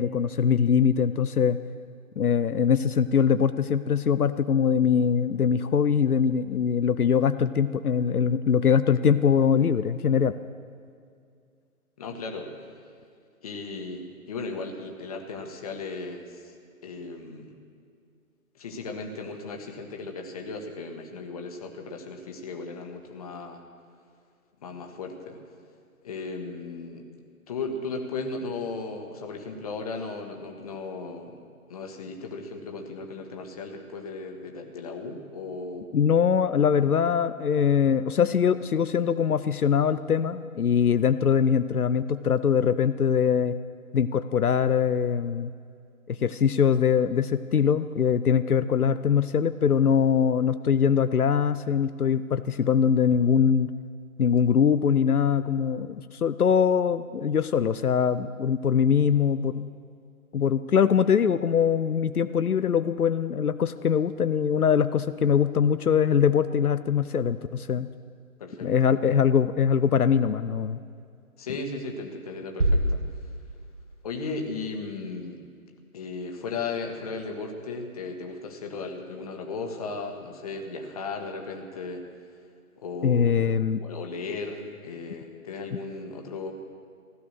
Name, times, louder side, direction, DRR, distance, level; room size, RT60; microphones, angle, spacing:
voice 1, 0.0-1.6 2.2-10.3 35.9-43.5 43.9-45.5 46.1-53.7 54.2-59.7 60.3-67.9 68.6-70.8 83.0-83.8, left 7 dB, 80° left, 12 dB, 0.7 m, -22 dB
voice 2, 12.0-12.5 13.4-16.5 16.8-17.6 18.5-23.6 24.6-25.4 26.0-27.1 27.5-31.4 31.7-35.9 68.4-68.7 71.4-73.0 74.0-75.4 75.9-82.0 82.8-83.3 83.8-86.5, left 3 dB, 25° left, 3 dB, 1.3 m, -36 dB
sound 1, 72.6-74.4, right 1 dB, 85° right, 1.8 m, -27 dB
15.5 x 12.0 x 6.6 m, 2.3 s
figure-of-eight pair, 155°, 44 cm